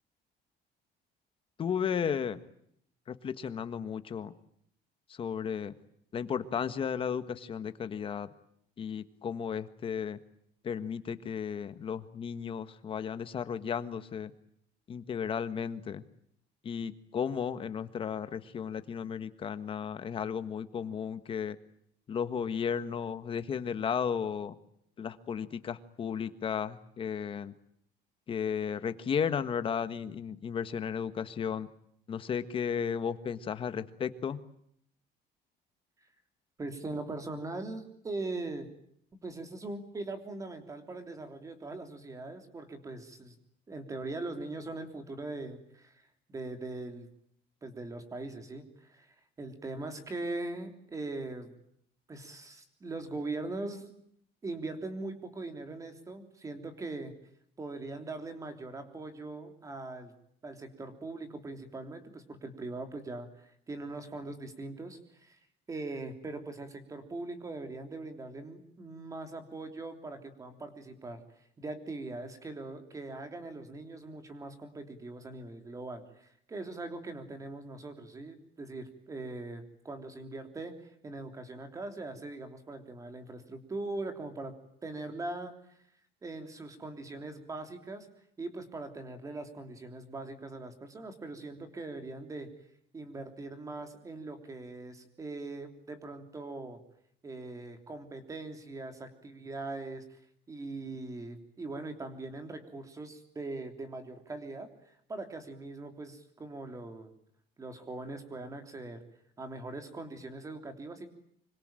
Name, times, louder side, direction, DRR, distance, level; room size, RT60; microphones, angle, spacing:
voice 1, 1.6-2.4 3.1-4.3 5.1-5.7 6.1-8.3 8.8-10.2 10.6-14.3 14.9-16.0 16.6-21.6 22.1-24.6 25.0-27.5 28.3-31.7 32.1-34.4, left 7 dB, 30° left, 11 dB, 1.5 m, -34 dB
voice 2, 36.6-38.7 39.2-43.3 43.7-46.0 46.3-47.1 47.6-51.6 52.1-53.9 54.4-57.1 57.6-60.1 60.4-65.4 65.7-71.2 71.6-84.5 84.8-85.5 86.2-88.1 88.4-92.5 92.9-96.8 97.2-100.2 100.5-104.7 105.1-107.1 107.6-109.0 109.4-111.1, right 2 dB, 20° right, 7 dB, 3.2 m, -41 dB
25.5 x 24.5 x 9.0 m, 0.70 s
cardioid pair, 180°, 18 cm